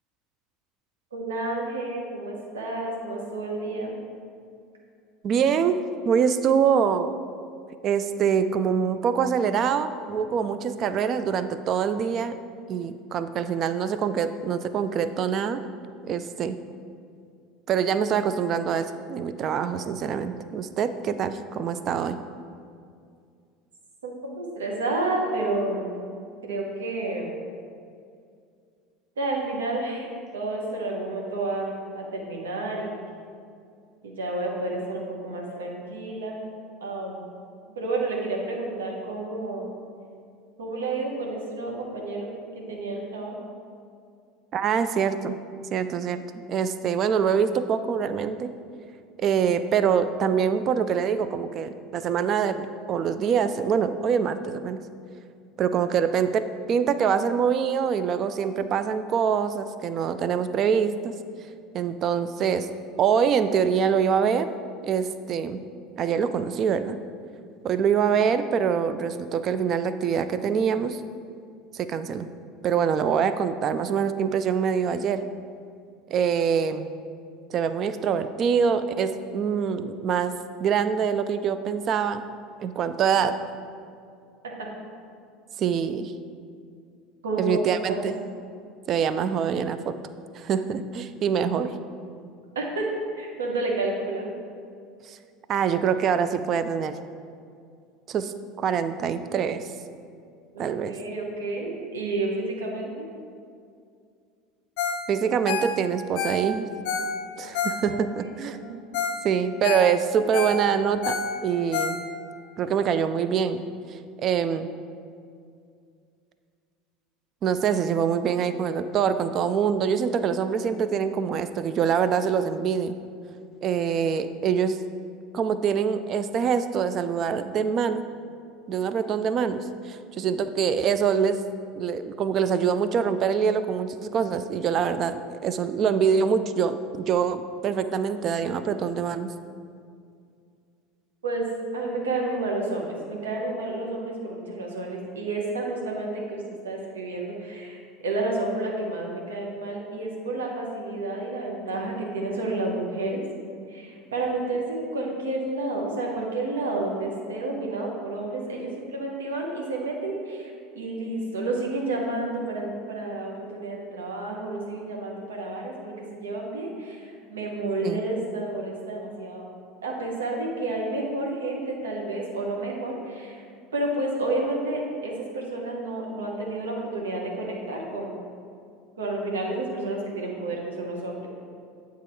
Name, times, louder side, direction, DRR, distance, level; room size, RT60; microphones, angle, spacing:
voice 1, 1.1-3.9 24.0-25.9 26.4-27.3 29.2-33.0 34.0-36.4 36.8-37.3 37.8-39.7 40.6-42.3 42.5-43.4 84.4-84.7 87.2-88.0 92.5-92.9 93.2-94.3 100.5-103.1 107.9-108.3 108.6-108.8 141.2-141.5 141.7-153.2 153.7-169.5 169.8-173.4 173.7-178.1 179.0-181.5, right 2 dB, 75° right, -1 dB, 0.9 m, -30 dB
voice 2, 5.2-5.8 6.1-7.1 7.8-12.4 12.7-15.6 16.1-16.6 17.7-22.2 44.5-45.4 45.7-46.2 46.5-48.5 49.2-54.8 55.6-61.1 61.7-62.7 63.0-64.5 64.8-65.6 66.0-67.0 67.6-71.0 71.7-72.3 72.6-75.2 76.1-76.9 77.5-82.2 82.6-83.3 85.6-86.1 87.4-88.2 88.9-90.0 90.3-91.7 95.1-95.2 95.5-96.9 98.1-99.7 100.6-101.0 105.1-106.7 107.4-108.6 109.2-111.2 111.4-112.0 112.6-113.6 114.2-114.7 117.4-123.0 123.6-124.8 125.3-128.1 128.7-131.4 131.8-139.3 167.8-168.0, right 7 dB, 40° right, 11 dB, 0.3 m, -25 dB
Ringtone, 104.8-105.1 105.3-108.2 108.6-108.7 108.9-109.2 109.5-112.4 112.8-112.9, left 4 dB, 60° left, 0.6 m, -29 dB
8.3 x 3.4 x 4.5 m, 2.3 s
figure-of-eight pair, 70°, 0 cm